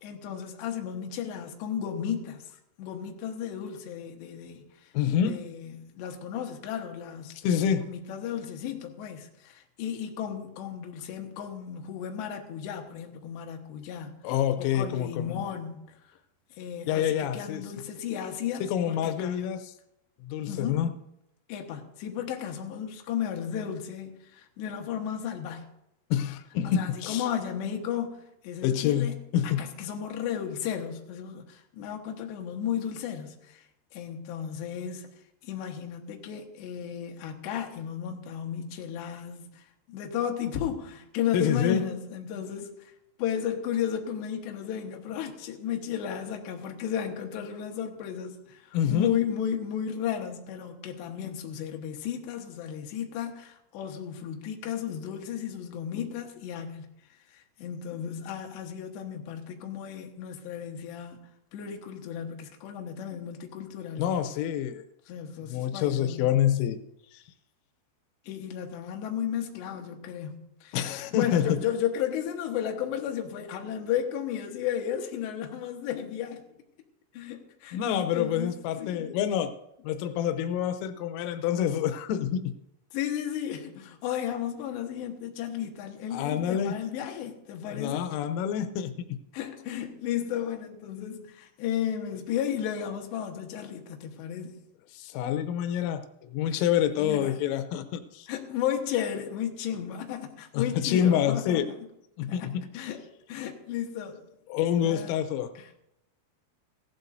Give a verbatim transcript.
Entonces hacemos micheladas con gomitas, gomitas de dulce, de, de, de, Ujú. de- las conoces, claro, las Sí, sí, sí. gomitas de dulcecito, pues. Y, y con, con dulce, con jugo de maracuyá, por ejemplo, con maracuyá Ok, o con como con... limón. Eh, Ya, ya, así que ya, sí, quedan sí. dulces y Sí, ácidas, como porque más acá, bebidas dulces, ujú, ¿no? epa, sí, porque acá somos comedores de dulce de una forma salvaje. O sea, así como allá en México es el Eche. chile, acá es que somos redulceros. Pues, me he dado cuenta que somos muy dulceros. Entonces, imagínate que eh, acá hemos montado micheladas de todo tipo que no Sí, te sí, imaginas. sí. Entonces, puede ser curioso que un mexicano se venga a probar chi- micheladas acá porque se va a encontrar unas sorpresas muy, Ujú. muy, muy raras, pero que también su cervecita, su salecita o su frutica, sus dulces y sus gomitas y hágale. Entonces ha, ha sido también parte como de nuestra herencia pluricultural, porque es que Colombia también es multicultural, No, ¿no? sí, O sea, todos estos muchas países regiones y... y, y la tabla anda muy mezclado, yo creo. Bueno, yo, yo, yo creo que se nos fue la conversación, fue hablando de comidas y bebidas y no hablamos de viaje. No, pero pues es Entonces, parte... sí. Bueno, nuestro pasatiempo va a ser comer, entonces... Sí, sí, sí. O dejamos para una siguiente charlita el, el tema Ándale. del viaje, ¿te No, parece? ándale. Listo, bueno, entonces eh, me despido y lo dejamos para otra charlita, ¿te parece? Sale, compañera. Muy chévere todo, dijera. Muy chévere, muy chimba, muy chido. Chimba, sí. Listo. Un Nada, gustazo.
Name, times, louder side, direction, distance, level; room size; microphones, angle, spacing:
voice 1, 0.0-4.9 5.2-7.4 7.9-14.1 14.6-15.9 16.6-19.5 20.5-20.9 21.5-25.7 26.6-29.2 29.4-33.6 33.9-35.1 35.4-42.9 43.2-56.9 57.3-64.1 65.1-66.3 68.3-76.4 77.1-79.1 82.9-88.1 89.3-94.6 97.0-97.4 98.3-101.8 102.3-102.5 102.7-103.0 103.3-104.2 104.8-105.1 105.5-105.8, left 9 dB, 70° left, 3.2 m, -34 dB
voice 2, 4.9-5.4 7.4-7.9 14.2-15.4 16.9-17.6 18.6-19.6 20.2-20.9 26.1-27.3 28.6-29.6 41.3-41.8 48.7-49.1 64.0-64.8 65.4-66.8 67.1-67.2 70.7-71.4 77.7-79.5 79.8-82.5 86.1-86.8 87.7-88.9 94.9-98.3 100.5-101.7 102.2-102.6 104.5-105.5, left 9 dB, 90° left, 3.4 m, -27 dB
16.0 x 15.0 x 2.6 m
omnidirectional pair, 5.7 m